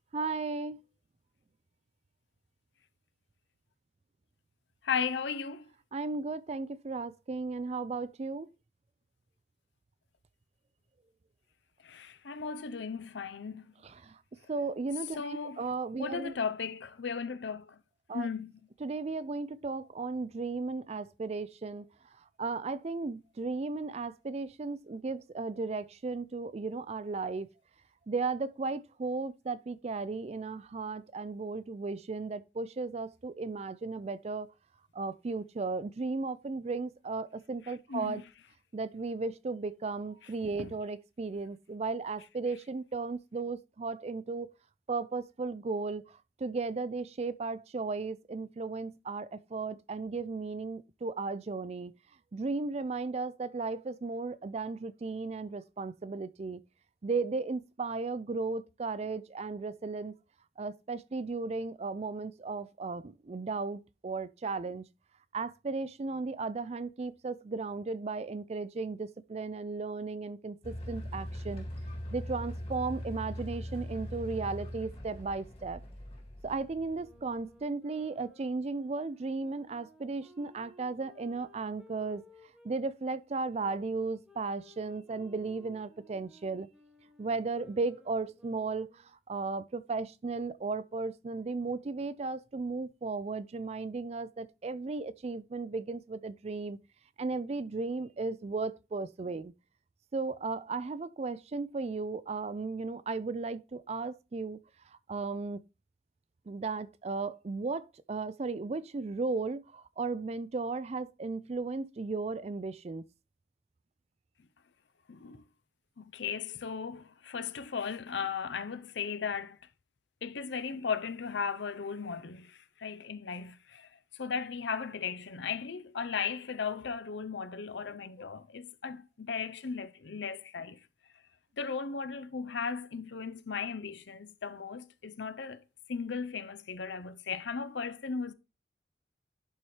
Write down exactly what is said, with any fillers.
Hi, Hi, how are you? I'm good. Thank you for asking. And how about you? I'm also doing fine. So, you know, today So, uh, we what are the are topic we are going to talk? uh, Hmm. today we are going to talk on dream and aspiration. Uh, I think dream and aspirations gives a direction to you know our life. They are the quiet hopes that we carry in our heart and bold vision that pushes us to imagine a better uh, future. Dream often brings a, a simple thoughts that we wish to become, create, or experience, while aspiration turns those thoughts into purposeful goal. Together, they shape our choice, influence our effort, and give meaning to our journey. Dream remind us that life is more than routine and responsibility. They, they inspire growth, courage, and resilience, uh, especially during uh, moments of um, doubt or challenge. Aspiration, on the other hand, keeps us grounded by encouraging discipline and learning and consistent action. They transform imagination into reality step by step. So I think in this constantly uh, changing world, dream and aspiration act as a inner anchors. They reflect our values, passions, and believe in our potential, whether big or small, uh, professional or personal. They motivate us to move forward, reminding us that every achievement begins with a dream, and every dream is worth pursuing. So uh, I have a question for you. Um, you know, I would like to ask you. Um, that uh, what uh, sorry which role or mentor has influenced your ambitions. Okay, so first of all, uh, I would say that it is very important to have a role model, right, in life, so that we have a direction. I believe a life without a role model or a mentor is a direction-less life. The role model who has influenced my ambitions the most is not a single famous figure, I would say. I'm a person who's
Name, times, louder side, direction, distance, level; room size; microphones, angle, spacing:
voice 1, 0.1-0.8 5.9-8.5 13.8-14.2 14.5-16.3 18.1-18.3 18.8-21.9 22.1-27.5 28.1-34.5 34.9-38.2 38.7-44.5 44.9-51.9 52.3-56.6 57.0-60.2 60.6-64.8 65.3-71.7 72.1-75.8 76.4-82.2 82.6-86.7 87.2-96.8 97.2-99.5 100.1-104.6 104.9-105.6 106.5-113.0, right 3 dB, 35° right, 0.4 m, -35 dB
voice 2, 4.8-5.7 11.8-13.7 15.2-15.6 16.0-17.8 18.1-18.5 37.7-38.2 40.6-40.7 115.1-115.4 116.0-119.6 120.2-130.8 131.6-135.6 135.9-138.3, left 6 dB, 75° left, 0.6 m, -36 dB
sound 1, 70.6-77.6, equal, 35° left, 1.8 m, -41 dB
sound 2, 77.0-82.8 83.5-89.1, left 2 dB, 5° right, 1.3 m, -59 dB
11.0 x 4.3 x 3.3 m
head